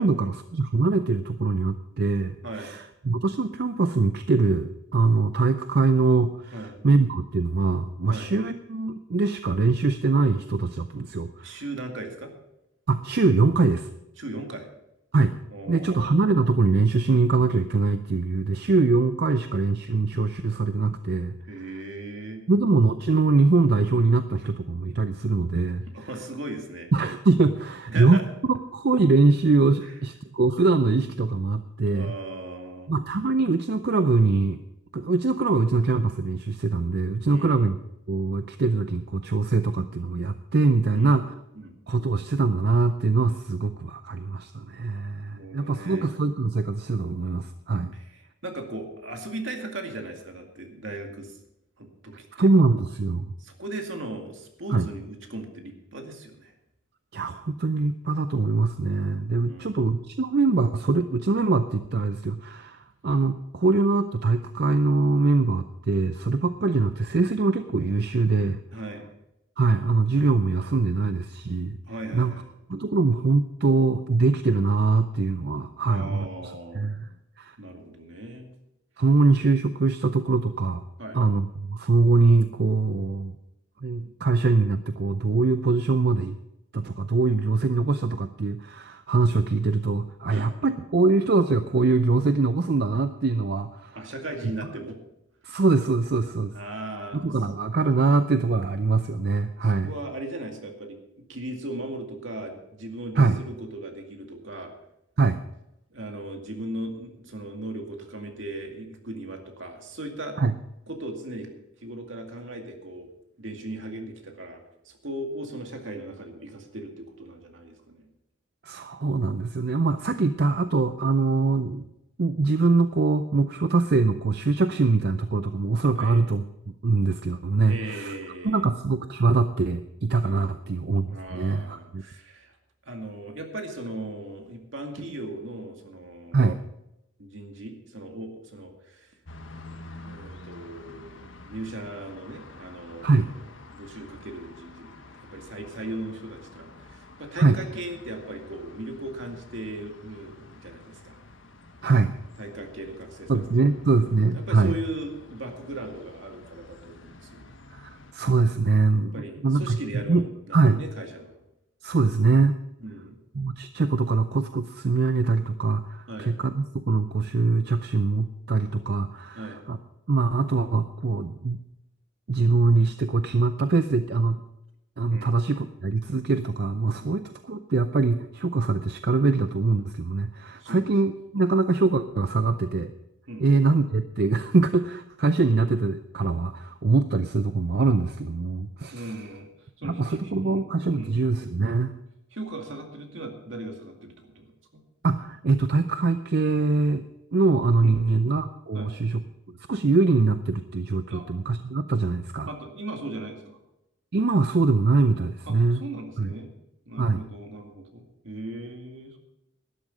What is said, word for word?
ムから少し離れているところにあって、はい、私のキャンパスに来てるあの体育会のメンバーっていうのは、まあ、週よんでしか練習してない人たちだったんですよ。週何回ですか？あ、週よんかいです。週よんかい。はい。で、ちょっと離れたところに練習しに行かなきゃいけないっていう理由で、週よんかいしか練習に招集されてなくて、それでも後の日本代表になった人とかもいたりするので、あ、すごいですね。よっぽど濃い練習をして、こう普段の意識とかもあって、まあ、たまにうちのクラブに、うちのクラブはうちのキャンパスで練習してたんで、うちのクラブにこう来てる時にこう調整とかっていうのをやってみたいなことをしてたんだなっていうのはすごく分かりましたね。やっぱすごくそういう生活してたと思います。はい。なんかこう遊びたい盛りじゃないですか。だって大学の時って。そうなんですよ。そこでそのスポーツに打ち込むって立派ですよね。いや、本当に立派だと思いますね。で、ちょっとうちのメンバー、それ、うちのメンバーって言ったらあれですよ。あの、交流のあった体育会のメンバーって、そればっかりじゃなくて、成績も結構優秀で、はい。はい、あの、授業も休んでないですし、はいはいなんか、そういうところも本当できてるなーっていうのは、はい、思いましたね。なるほどね。その後に就職したところとか、はい。あの、その後にこう、会社員になってこう、どういうポジションまで行ったとか、どういう業績残したとかっていう話を聞いてると、あ、やっぱりこういう人たちがこういう業績残すんだなっていうのは、あ、社会人になっても。そうです、そうです、そうです、そうです。あ後から分かるなーっていうところがありますよね。はそい。こはあれじゃないですか、やっぱり規律を守るとか、自分を律はい。することができるとか、はい。あの自分のその能力を高めていくにはとか、そういったはい。ことを常に日頃から考えてこう練習に励んできたから、そこをその社会の中でも活かせてるっていうことなんじゃないですかね。そうなんですよね。まあ、さっき言った、あと、あの自分のこう目標達成のこう執着心みたいなところとかもおそらくあると思うんですけどもね、えなんかすごく際立っていたかなっていう思いますね。ああのやっぱりその一般企業のそはい。の人事、そのおそのうんと入社のね、あのはい。募集かける人事、やっぱり採採用の人たちが、まあ、はい。体育会系ってやっぱりこう魅力を感じてるじゃないですか。はい。体育会系の学生そうさんですね。そうですね。やっぱりはそうい。いうバックグラウンドがあるからだと思うんですよ。そうですね。やっぱりまあ、なん組か、織でやるんだはもんい。ね、会社の。そうですね。うん。もうちっちゃいことからコツコツ積み上げたりとか、はい。結果出すところのこう執着心持ったりとか、はい。あ、まあ、あとはこう、自分を律してこう決まったペースであのあの正しいことをやり続けるとか、まあ、そういったところってやっぱり評価されてしかるべきだと思うんですけどね、最近なかなか評価が下がってて、うん、えー、なんでって会社員になっててからは思ったりするところもあるんですけども、うん、やっぱそういうところの会社員って重要ですよね。評価が下がってるっていうのは誰が下がってるってことなんですか？あ、えっと、体育会系のあの人間がこうはい、就職、少し有利になってるっていう状況って昔あったじゃないですか。あと今はそうじゃないですか。今はそうでもないみたいですあ、ね。そうなんですね。なるはい。ほど、なるほど。へえ。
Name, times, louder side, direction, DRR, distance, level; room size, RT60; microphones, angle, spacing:
voice 1, 0.0-11.6 12.9-13.9 15.1-15.3 15.7-21.4 22.5-25.9 26.9-28.2 28.5-32.2 32.9-34.6 34.9-37.8 38.1-41.2 41.9-47.9 52.4-53.3 54.7-54.9 57.1-68.6 69.6-71.8 72.1-72.3 72.7-77.1 77.4-77.5 79.0-80.8 81.1-83.3 83.8-86.4 86.7-94.0 95.4-96.5 97.1-99.9 103.2-103.4 105.2-105.4 110.4-110.6 118.6-121.9 122.2-126.4 126.8-128.2 128.4-132.0 136.3-136.6 143.0-143.3 147.4-147.6 151.8-152.1 153.3-154.8 157.8-159.1 159.4-159.8 160.1-160.2 160.5-160.8 161.8-162.5 163.3-169.8 170.1-171.6 172.3-174.4 175.0-182.9 183.4-189.3 189.8-191.9 195.0-197.0 197.3-199.2 199.7-202.5 204.1-205.8 206.2-206.3 207.0-207.2, right 3 dB, 55° right, 11 dB, 0.5 m, -23 dB
voice 2, 11.4-12.3 14.2-14.7 15.5-16.2 21.5-22.4 25.9-26.9 27.9-28.3 29.8-29.9 31.8-32.9 37.3-37.7 40.9-41.2 41.5-41.8 45.3-46.1 47.9-51.4 51.8-52.5 53.4-56.5 59.5-59.8 68.7-69.1 71.9-72.5 75.8-76.8 77.6-78.5 81.0-81.2 90.3-90.8 93.9-95.0 96.5-97.2 99.6-101.0 101.3-104.7 105.9-110.4 110.9-111.5 111.8-113.1 113.4-118.1 126.0-126.2 127.7-128.7 130.2-130.5 131.1-132.5 132.9-136.5 137.2-139.1 140.0-143.2 143.7-145.0 145.3-151.2 152.4-153.7 154.1-157.5 158.9-161.3 162.8-163.2 166.1-166.3 169.3-169.6 175.1-175.3 177.0-177.2 180.6-180.9 183.3-183.4 188.9-189.5 189.8-190.7 190.9-191.1 192.3-194.5 197.8-198.0 198.7-198.9 201.1-201.3 202.5-203.6 205.5-205.6 205.8-206.5 206.9-209.2, right 1 dB, 75° right, 4 dB, 2.2 m, -38 dB
sound 1, 139.2-158.1, left 2 dB, 75° left, 1.2 m, -48 dB
12.5 x 11.0 x 5.3 m, 0.87 s
head